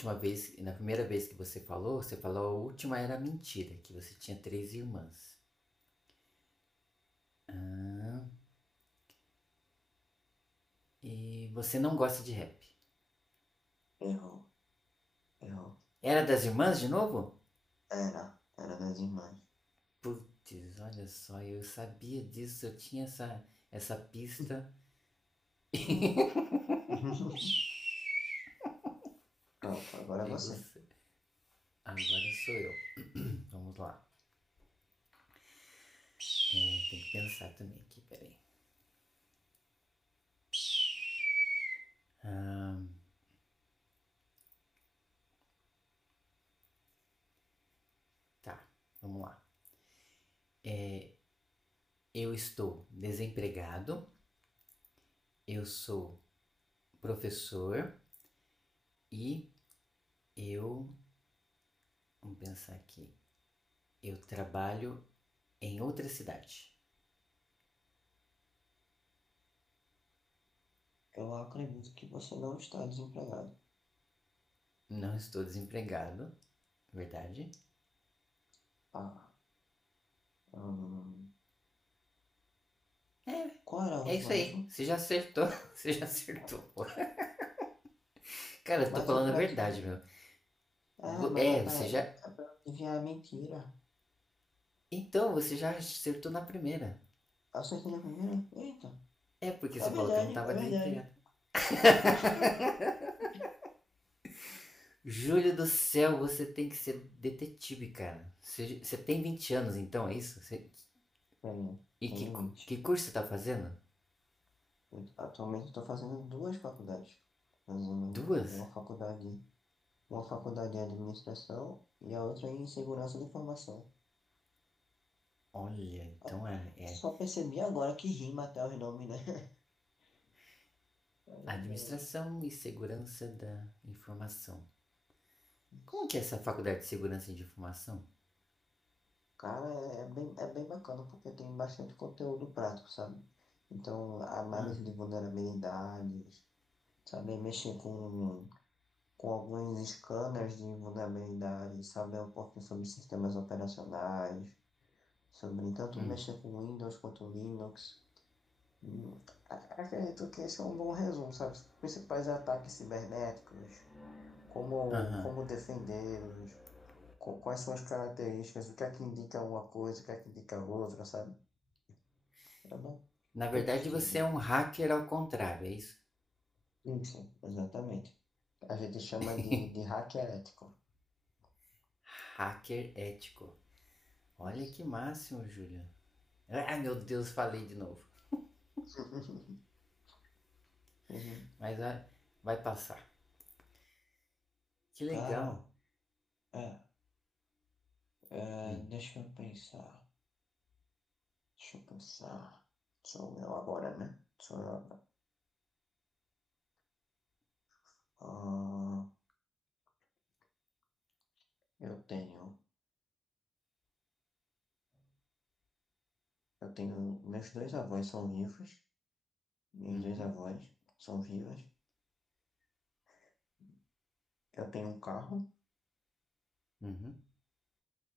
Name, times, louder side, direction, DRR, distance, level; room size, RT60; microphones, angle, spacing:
voice 1, 0.0-5.3 7.5-8.4 11.0-12.5 16.0-17.3 20.0-24.7 25.7-27.0 28.6-29.1 29.7-30.0 30.2-30.6 31.9-34.0 35.5-36.0 36.5-37.8 38.1-38.3 42.2-43.0 48.4-48.6 49.0-49.3 50.6-51.1 52.1-54.0 55.5-56.1 57.0-57.9 59.1-59.5 60.4-60.9 62.2-63.1 64.0-65.0 65.6-66.7 74.9-76.3 76.9-77.5 83.3-83.6 84.1-87.7 88.2-90.3 91.1-92.1 94.9-97.0 99.4-101.0 101.5-103.7 104.2-110.7 112.0-112.3 112.7-113.8 118.1-118.6 125.5-127.0 130.4-130.6 131.5-134.6 135.9-138.0 144.5-144.7 155.9-156.2 163.8-164.6 164.9-165.3 166.7-167.1 172.4-172.5 173.3-175.9 179.2-179.7 182.1-183.5 184.4-185.9 186.5-188.0 188.3-188.4 191.2-192.1 192.4-193.0 195.0-195.6 198.6-198.8 219.9-220.3 226.8-227.2, left 2 dB, 25° left, 5 dB, 0.6 m, -37 dB
voice 2, 14.0-14.4 15.4-15.7 17.9-18.3 18.6-19.4 24.4-24.6 25.8-26.3 26.9-27.5 29.6-30.6 71.1-73.5 78.9-79.3 80.5-81.3 83.7-84.6 88.9-89.7 91.0-92.0 92.4-93.7 97.5-99.0 99.8-101.0 102.4-102.5 111.4-111.8 112.1-112.6 114.9-117.1 117.7-119.4 120.1-121.8 122.0-123.8 126.2-126.4 126.9-129.5 131.3-132.0 135.7-136.1 139.4-143.2 143.7-146.4 147.1-148.5 149.2-154.5 155.3-157.9 158.8-159.2 159.5-163.8 164.5-166.5 167.2-171.3 172.6-173.0 173.5-174.2 176.8-178.1 178.6-180.7 184.4-184.7 188.9-189.6 191.1-191.5 195.1-195.5 196.5-196.8 198.3-200.0 201.6-202.6 203.0-204.1 204.4-205.0 208.2-209.0 211.8-212.5 216.6-218.8 219.7-220.7 221.0-221.7 223.1-223.2 223.7-223.8 224.5-225.4, left 4 dB, 80° left, 5 dB, 0.6 m, -41 dB
sound 1, 27.4-28.5 32.0-33.0 36.2-37.5 40.5-41.8, right 1 dB, 15° right, 0.7 m, -35 dB
3.6 x 2.4 x 3.2 m, 0.36 s
wide cardioid pair, 125°, 0 cm